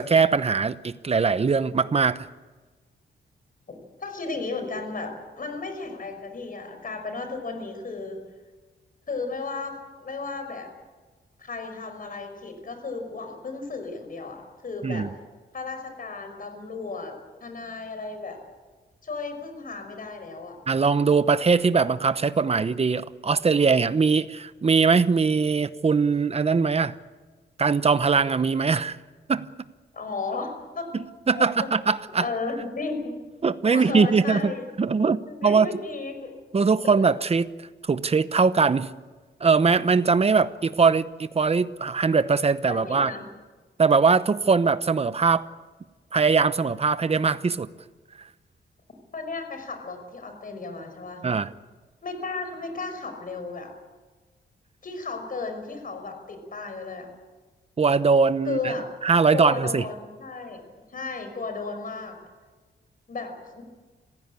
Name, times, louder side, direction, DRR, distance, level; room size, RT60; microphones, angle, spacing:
voice 1, 0.0-2.3 14.8-15.1 20.7-27.0 27.6-29.0 29.3-29.5 31.3-32.3 33.4-34.5 34.8-35.7 36.5-37.5 37.8-38.9 39.4-43.1 43.8-45.4 46.1-47.7 51.2-51.5 57.8-58.7 59.0-59.8, right 5 dB, 35° right, 14 dB, 0.9 m, -21 dB
voice 2, 3.7-8.2 9.1-10.7 11.4-15.0 15.5-17.1 17.4-18.4 19.0-20.5 29.9-30.8 31.3-31.7 32.2-33.1 33.7-34.6 35.3-36.3 42.7-43.2 49.1-51.3 52.0-53.7 54.8-57.1 58.5-58.9 59.3-60.6 60.9-62.2 63.1-63.6, left 3 dB, 45° left, 6 dB, 5.7 m, -34 dB
27.0 x 16.0 x 8.5 m, 1.3 s
wide cardioid pair, 110°, 19 cm